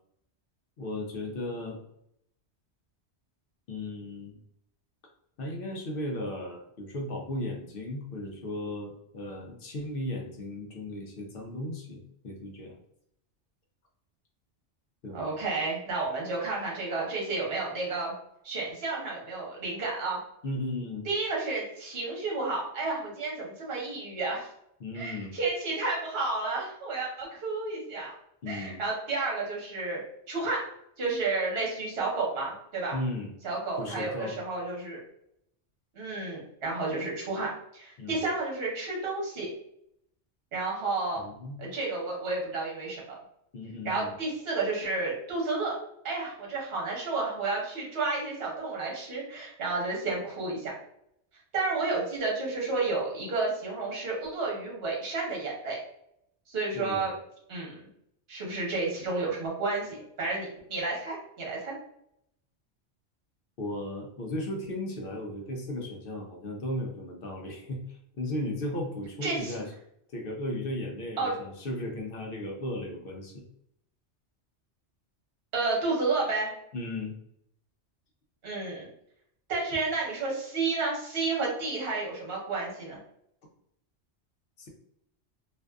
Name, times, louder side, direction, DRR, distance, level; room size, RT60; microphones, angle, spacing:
voice 1, 0.8-1.8 3.7-4.4 5.4-12.8 15.0-15.3 20.4-21.1 24.8-25.3 28.4-28.8 32.9-33.3 33.8-34.4 38.0-38.2 41.2-41.6 43.5-44.2 56.7-57.0 63.6-69.7 70.1-73.4 76.7-77.2 84.6-84.7, left 1 dB, 60° left, 0 dB, 0.7 m, -36 dB
voice 2, 15.1-18.1 18.4-20.2 21.0-24.5 24.9-28.1 28.5-30.0 30.3-30.6 31.0-33.0 33.4-35.0 35.9-39.5 40.5-41.2 41.6-43.2 43.8-45.7 46.0-50.7 51.5-55.8 56.5-57.1 57.5-57.8 58.3-61.7 69.2-69.5 71.2-71.3 75.5-76.5 78.4-78.9 79.5-83.0, right 3 dB, 60° right, -3 dB, 1.1 m, -31 dB
2.5 x 2.3 x 2.2 m, 0.74 s
omnidirectional pair, 1.2 m